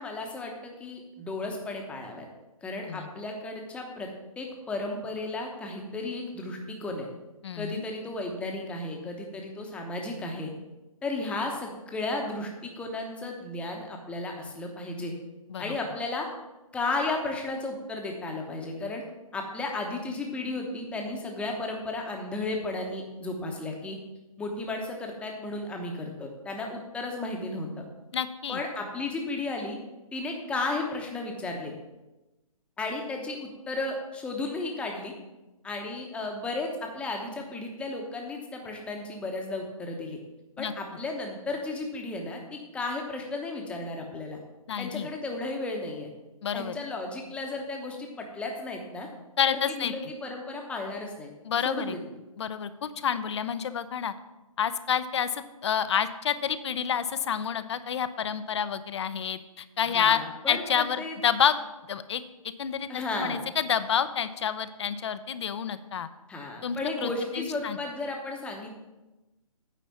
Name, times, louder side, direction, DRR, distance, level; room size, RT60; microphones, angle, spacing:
voice 1, 0.0-2.3 2.6-4.1 4.4-7.1 7.5-10.5 11.0-15.1 15.6-16.3 16.7-19.0 19.3-24.0 24.4-27.8 28.5-29.8 30.1-31.7 32.8-35.1 35.6-40.2 40.6-44.4 44.8-46.1 46.5-49.1 49.5-51.3 51.6-52.0 59.9-61.2 62.9-63.4 66.3-68.7, left 2 dB, 5° left, 1 dB, 0.9 m, -34 dB
voice 2, 7.4-7.8 15.5-15.7 28.1-28.6 40.6-40.7 44.7-45.1 46.4-46.7 49.4-49.9 51.4-52.0 52.4-54.1 54.6-60.2 60.5-61.6 61.9-62.2 62.6-66.1 66.6-67.8, left 8 dB, 50° left, 13 dB, 0.6 m, -29 dB
9.2 x 4.1 x 6.9 m, 1.1 s
hypercardioid pair, 145°, 18 cm